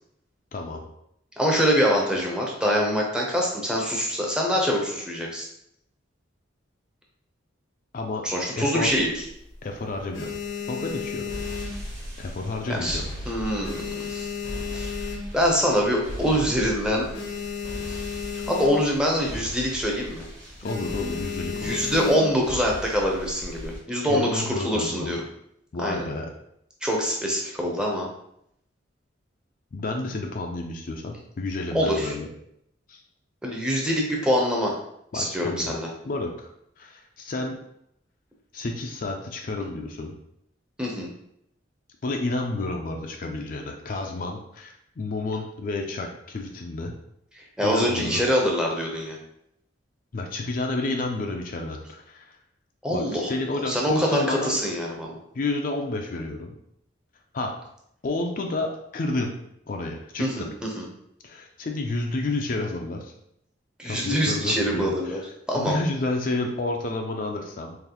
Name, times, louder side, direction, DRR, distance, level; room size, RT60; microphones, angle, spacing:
voice 1, 0.5-0.8 7.9-8.3 8.5-9.0 9.6-10.3 10.7-11.3 12.2-13.1 20.6-21.9 24.1-25.1 25.7-26.3 29.7-32.3 32.9-33.0 35.1-35.8 36.1-36.5 36.8-37.6 38.5-40.1 42.0-47.0 47.6-48.2 50.1-52.4 52.9-54.6 55.3-56.6 57.3-57.5 58.0-59.3 59.7-60.5 61.2-63.1 63.8-65.3 65.5-67.8, left 2 dB, 45° left, 2 dB, 0.4 m, -30 dB
voice 2, 1.4-5.5 8.2-9.1 12.7-14.3 14.7-15.1 15.3-17.1 17.9-18.0 18.5-20.2 21.5-25.2 25.8-26.0 26.8-28.1 31.7-32.1 33.4-34.7 35.1-35.9 40.8-41.1 47.6-49.2 52.8-53.3 53.7-55.2 60.2-60.5 60.7-60.9 63.8-65.2 65.5-65.8, equal, 5° right, -2 dB, 0.6 m, -24 dB
sound 1, 8.8-9.5 9.9-12.4 12.7-13.1 13.4-15.6 16.1-16.2 16.4-16.5 16.8-19.0 19.3-19.6 19.9-20.2 20.6-22.5 23.2-23.8, left 6 dB, 80° left, 0.7 m, -34 dB
sound 2, 11.3-23.8, equal, 80° right, 1.4 m, -39 dB
3.9 x 3.0 x 2.9 m, 0.75 s
head